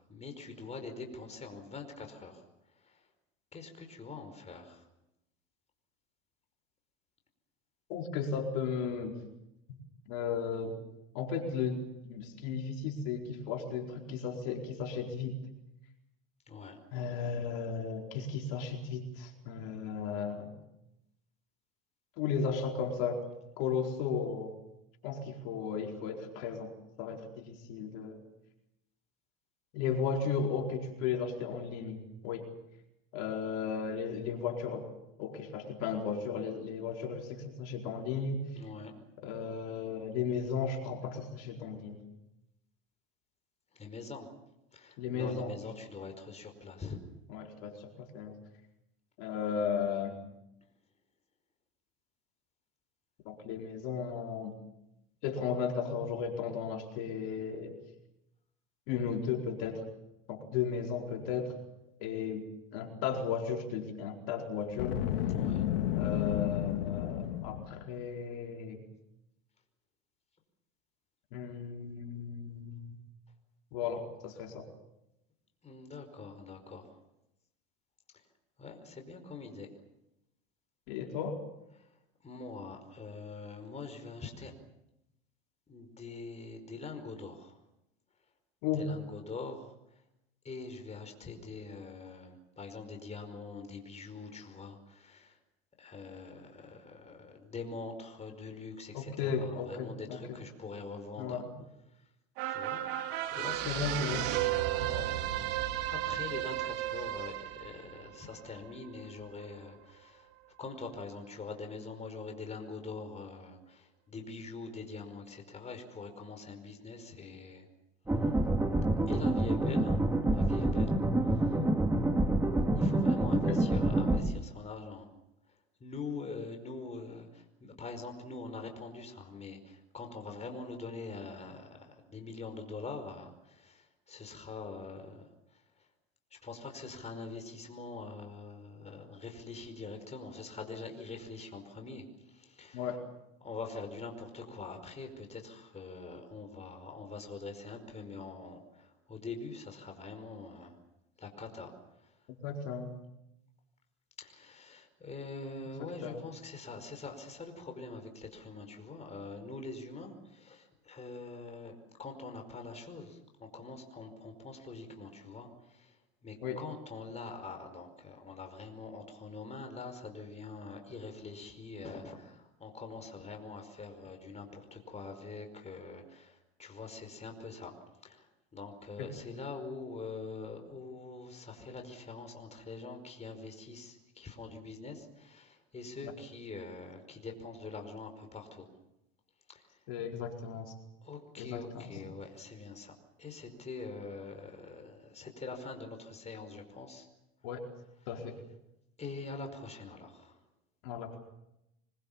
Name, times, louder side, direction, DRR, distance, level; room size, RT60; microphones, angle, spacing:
voice 1, 0.0-2.4 3.5-4.8 16.5-16.8 38.5-38.9 43.8-44.3 44.7-47.0 65.3-65.7 75.6-76.9 78.6-79.7 82.2-84.5 85.7-87.6 88.7-89.7 90.4-95.3 95.8-101.4 102.5-102.8 103.3-104.6 105.8-110.3 110.6-117.7 119.1-120.0 120.3-120.9 122.7-125.1 125.8-133.8 134.1-135.3 136.3-142.0 142.3-142.9 143.4-150.7 151.2-151.7 154.2-165.5 165.8-165.9 166.2-177.7 178.0-178.2 178.5-188.7 189.5-189.6 191.0-192.9 193.2-197.0 199.0-200.3, left 4 dB, 20° left, 5 dB, 5.2 m, -44 dB
voice 2, 7.9-9.2 9.7-9.8 10.1-10.8 11.1-15.4 16.9-20.5 22.2-23.2 23.6-24.6 25.0-26.7 27.0-28.2 29.7-32.4 33.1-34.9 35.2-38.4 39.2-42.0 45.0-45.6 47.3-48.4 49.2-50.2 53.2-54.5 55.2-57.8 58.9-59.9 60.3-61.6 62.0-62.4 62.7-65.0 65.9-68.8 71.3-73.0 73.7-74.7 80.9-81.4 88.6-88.9 98.9-100.4 101.2-101.5 103.6-104.3 104.8-105.4 123.5-123.6 142.7-143.0 152.4-153.0 155.8-156.2 166.4-166.6 179.0-179.1 186.0-186.1 189.9-190.7 191.4-191.9 197.4-197.6 198.1-198.4 200.8-201.2, left 6 dB, 70° left, 2 dB, 4.6 m, -35 dB
Boom, 64.7-67.8, left 11 dB, 85° left, 2.0 m, -32 dB
sound 1, 102.4-109.0 109.4-109.5, right 13 dB, 75° right, 2.0 m, -34 dB
sound 2, 118.1-124.2, right 1 dB, 10° right, 3.2 m, -27 dB
25.0 x 23.5 x 7.3 m, 0.86 s
supercardioid pair, 115°, 30 cm